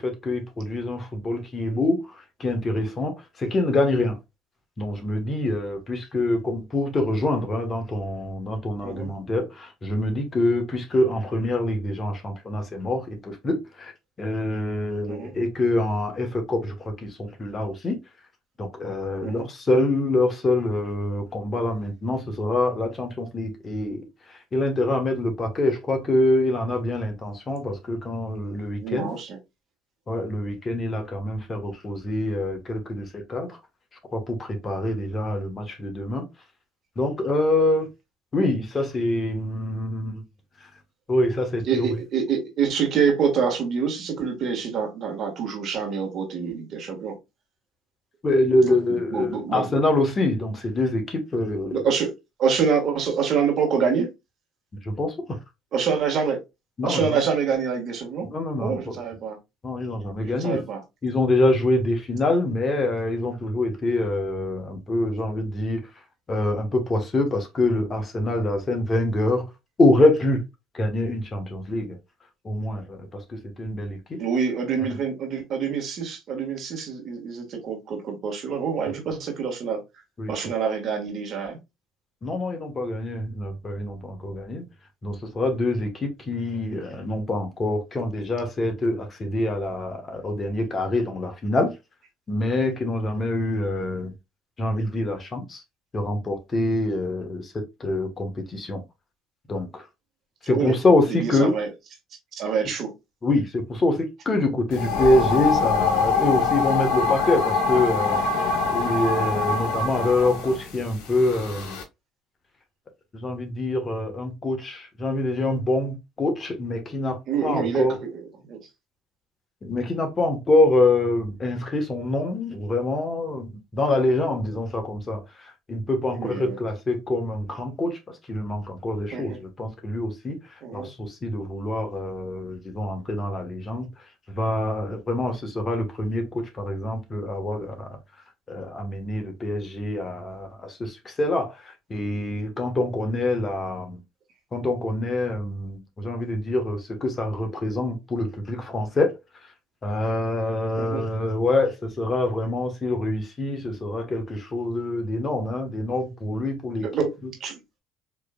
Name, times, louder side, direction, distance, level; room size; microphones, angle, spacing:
voice 1, 0.0-4.2 4.8-13.9 14.2-18.0 18.6-29.1 30.1-33.6 34.1-36.2 37.0-37.9 38.3-40.2 41.1-41.9 48.2-51.8 54.8-55.4 56.8-57.2 58.3-58.9 59.6-60.6 61.0-65.8 66.3-69.5 69.8-70.4 70.7-72.0 72.4-74.2 74.8-75.0 80.2-80.3 82.2-84.6 85.0-91.7 92.3-94.1 94.6-95.6 95.9-98.8 99.5-99.9 100.4-101.5 103.2-111.8 113.1-118.0 119.6-128.0 128.3-133.9 134.3-138.0 138.5-144.0 144.5-149.2 149.8-156.9, left 2 dB, 30° left, 1.2 m, -25 dB
voice 2, 28.8-29.4 41.7-47.2 48.6-49.7 51.7-52.1 52.4-54.1 55.7-56.4 56.8-58.3 58.6-59.4 60.2-60.8 74.2-79.8 80.3-81.6 100.5-100.8 101.1-101.7 102.3-102.9 117.3-118.1 118.5-118.6 126.1-126.6 129.1-129.4 130.6-130.9 150.8-151.1 156.8-157.1 157.4-157.6, right 6 dB, 55° right, 1.7 m, -26 dB
sound 1, 104.7-111.8, left 4 dB, 80° left, 1.2 m, -24 dB
4.5 x 3.1 x 2.3 m
supercardioid pair, 90°, 0 cm